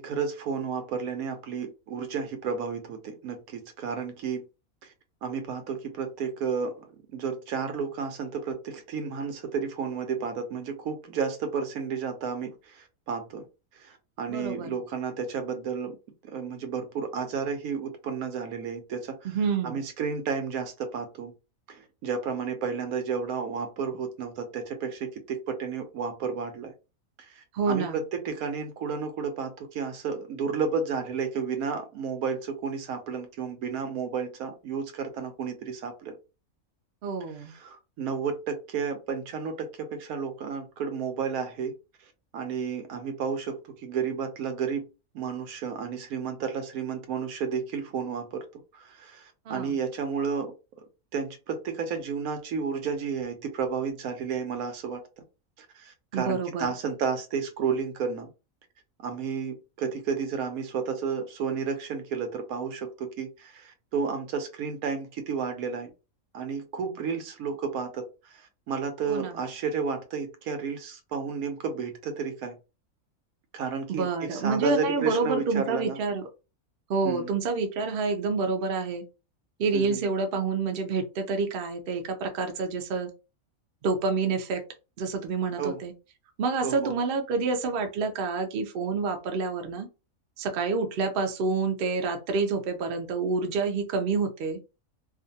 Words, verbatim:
खरंच फोन वापरल्याने आपली ऊर्जा ही प्रभावित होते. नक्कीच. कारण की आम्ही पाहतो की प्रत्येक अ, जर चार लोकं असेल तर प्रत्येक तीन माणसं तरी फोनमध्ये पाहतात. म्हणजे खूप जास्त पर्सेंटेज आता आम्ही पाहतो. आणि बरोबर. लोकांना त्याच्याबद्दल अ, म्हणजे भरपूर आजारही उत्पन्न झालेले आहेत. त्याचा हं. आम्ही स्क्रीन टाईम जास्त पाहतो. ज्याप्रमाणे पहिल्यांदा जेवढा वापर होत नव्हता त्याच्यापेक्षा कित्येक पटीने वापर वाढलाय. हो आम्ही ना. प्रत्येक ठिकाणी कुठं ना कुठं पाहतो, की असं दुर्लभच झालेलं आहे, की विना मोबाईलचं कोणी सापडेल किंवा बिना मोबाईलचा यूज करताना कोणीतरी सापडेल. हो. नव्वद टक्के पंच्याण्णव टक्के पेक्षा लोकांकडे मोबाईल आहे आणि आम्ही पाहू शकतो, की गरीबातला गरीब मनुष्य आणि श्रीमंतातला श्रीमंत मनुष्य देखील फोन वापरतो. आणि हां. याच्यामुळं अ, त्यांची प्रत्येकाच्या जीवनाची ऊर्जा जी आहे ती प्रभावित झालेली आहे मला असं वाटतं. कारण की बरोबर. तासंतास ते स्क्रॉलिंग करणं. आम्ही कधी-कधी जर आम्ही स्वतःचं स्वनिरीक्षण केलं तर पाहू शकतो, की तो आमचा स्क्रीन टाईम किती वाढलेला आहे आणि खूप रील्स लोकं पाहतात. मला हो तर ना. आश्चर्य वाटतं इतक्या रील्स पाहून नेमकं भेटतं तरी काय? कारण की एक बरं. साधा म्हणजे जरी नाही प्रश्न बरोबर तुमचा विचारला ना विचार हो, हं. तुमचा विचार हा एकदम बरोबर आहे, की हं, रील्स हं. एवढं पाहून म्हणजे भेटते तरी काय? ते एका प्रकारचं जसं डोपामाइन इफेक्ट जसं तुम्ही म्हणत हो. होते. मग हो, असं हो. तुम्हाला कधी असं वाटलं का, की फोन वापरल्यावर ना, सकाळी उठल्यापासून ते रात्री झोपेपर्यंत ऊर्जा ही कमी होते?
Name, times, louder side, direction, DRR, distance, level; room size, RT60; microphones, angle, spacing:
voice 1, 0.0-4.4 4.8-4.9 5.2-13.5 13.7-16.0 16.2-19.4 19.6-21.3 21.7-26.7 27.2-36.2 37.4-41.7 42.3-44.9 45.1-48.4 48.7-50.5 51.1-55.0 55.6-58.3 59.0-65.9 66.3-72.5 73.5-76.0 77.0-77.3 79.7-80.0 85.6-85.8 86.6-87.0, right 6 dB, 85° right, 7 dB, 1.1 m, -32 dB
voice 2, 14.3-14.7 19.2-19.8 27.5-28.0 37.0-37.5 49.5-49.8 56.1-56.7 69.1-69.4 73.9-76.3 76.9-79.0 79.6-83.1 83.8-84.6 85.0-85.9 86.4-89.9 90.4-94.6, right 4 dB, 60° right, 5 dB, 0.6 m, -28 dB
2.5 x 2.4 x 2.7 m, 0.29 s
omnidirectional pair, 1.5 m